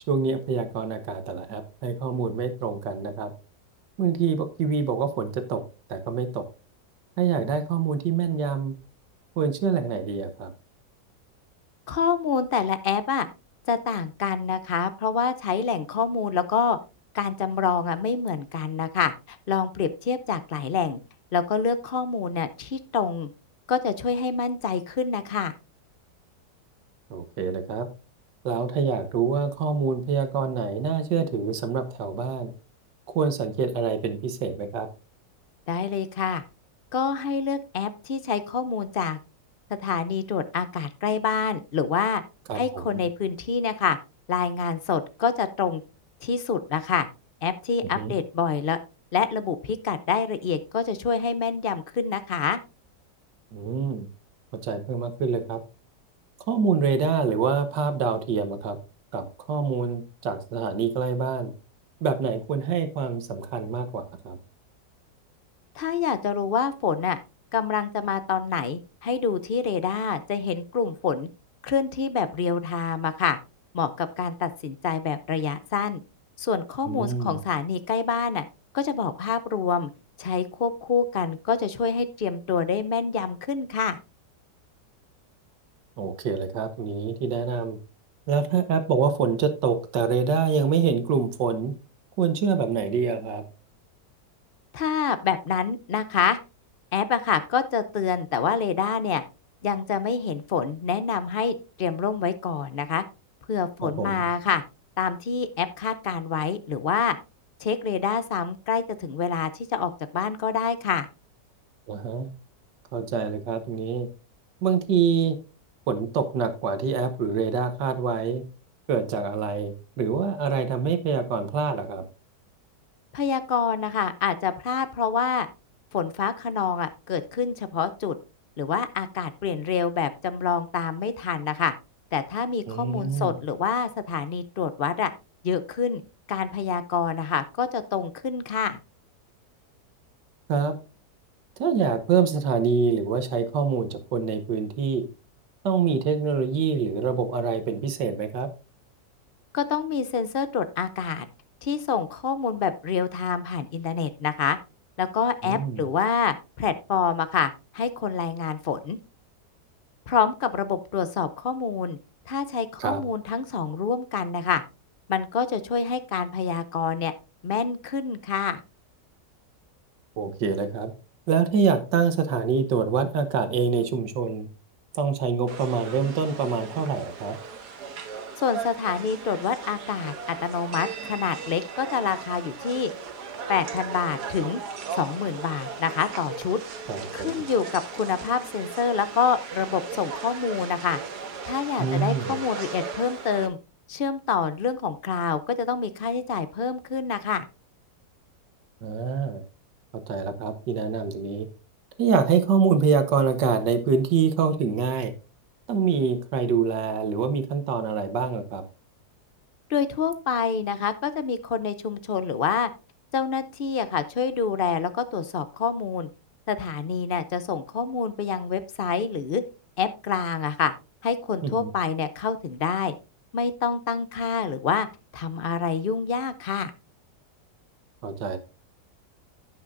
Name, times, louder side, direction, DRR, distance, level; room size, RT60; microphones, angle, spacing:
voice 1, 0.1-3.3 4.0-5.6 5.9-6.4 7.2-8.7 9.4-10.5 27.1-27.9 28.4-32.5 33.1-34.9 42.5-43.0 47.9-48.1 53.5-54.1 54.6-55.6 56.5-58.8 59.1-61.5 62.0-64.4 76.9-77.4 86.0-87.8 88.3-91.7 92.2-93.4 103.8-104.2 111.9-112.3 112.9-114.1 114.6-115.4 115.9-118.4 118.9-122.0 132.7-133.3 140.5-140.8 141.6-145.0 145.6-148.5 155.4-155.8 162.8-163.0 170.2-170.9 171.3-174.5 174.9-177.4 186.9-187.4 191.8-192.3 198.8-199.4 200.1-201.5 202.0-205.1 205.7-208.6 221.4-221.7 228.0-228.4, right 6 dB, 90° right, 10 dB, 1.6 m, -25 dB
voice 2, 11.9-13.3 13.7-16.8 17.1-21.0 21.3-23.3 23.7-25.5 35.7-36.4 36.9-39.2 39.8-42.2 42.5-44.0 44.3-45.8 46.2-47.1 47.4-48.8 49.1-52.6 65.8-67.2 67.5-71.3 71.6-73.4 73.7-76.0 76.4-78.4 78.7-79.9 80.2-84.0 94.7-96.4 96.9-99.2 99.6-103.0 103.5-104.6 105.0-107.2 107.6-111.1 123.1-125.5 125.9-128.2 128.6-131.7 132.1-135.1 135.4-136.0 136.3-138.8 149.5-151.3 151.6-154.6 155.0-159.0 160.1-162.0 162.3-164.6 165.1-167.1 167.4-168.6 178.4-182.9 183.5-184.6 184.9-186.6 187.1-191.0 191.4-193.6 193.9-197.5 209.7-212.7 213.1-216.1 216.5-219.4 219.8-220.7 221.0-222.9 223.3-224.9 225.1-226.7, left 6 dB, 70° left, 13 dB, 0.5 m, -26 dB
sound 1, 175.5-193.5, right 6 dB, 70° right, 1.7 m, -37 dB
15.5 x 6.0 x 2.5 m, 0.30 s
omnidirectional pair, 1.9 m